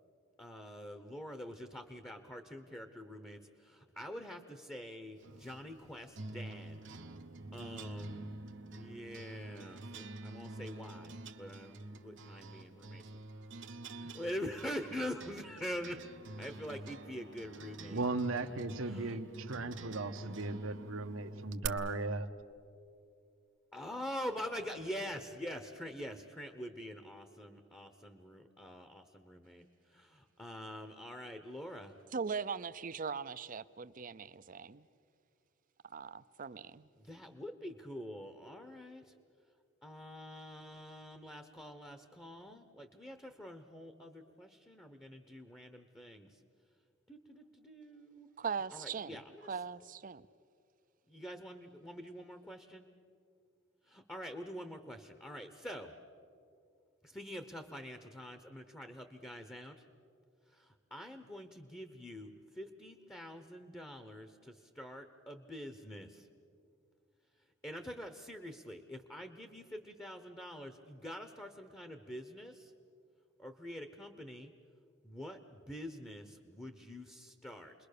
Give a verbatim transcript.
uh, Laura that was just talking about cartoon character roommates, I would have to say Johnny Quest's dad. Um, yeah, I won't say why, but I wouldn't mind being roommates. I feel like he'd be a good roommate. Well, in that case, it would be Trent would also be a good roommate from Daria. Oh, oh my God! Yes, yes, Trent. Yes, Trent would be an awesome, awesome, room, uh, awesome roommate. Um, all right, Laura. To live on the Futurama ship would be amazing uh, for me. That would be cool. All right. Um, last call, last call. Like, do we have time for a whole other question? Or are we going to do random things? Do, do, do, do, do. Question. Right, yeah. Question. You guys want, want me to do one more question? All right, we'll do one more question. All right, so, speaking of tough financial times, I'm going to try to help you guys out. I am going to give you fifty thousand dollars to start a business. And I'm talking about seriously. If I give you fifty thousand dollars, you got to start some kind of business or create a company. What business would you start?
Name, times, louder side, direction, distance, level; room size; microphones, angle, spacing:
voice 1, 0.4-6.8 7.5-8.3 8.7-13.0 14.0-16.0 16.4-18.0 18.9-19.2 23.7-29.7 29.9-32.0 37.0-39.1 39.8-46.3 47.1-48.3 48.7-49.5 51.1-52.9 53.9-55.9 57.0-59.8 60.5-66.3 67.6-72.7 73.4-74.5 75.0-77.7, equal, 10° left, 1.0 m, -45 dB
sound 1, 5.2-21.7, right 3 dB, 65° right, 1.0 m, -47 dB
voice 2, 17.9-22.3, right 3 dB, 85° right, 1.2 m, -37 dB
voice 3, 32.1-34.9 35.9-36.9 48.4-50.2, right 5 dB, 40° right, 0.5 m, -40 dB
29.0 x 21.5 x 6.8 m
head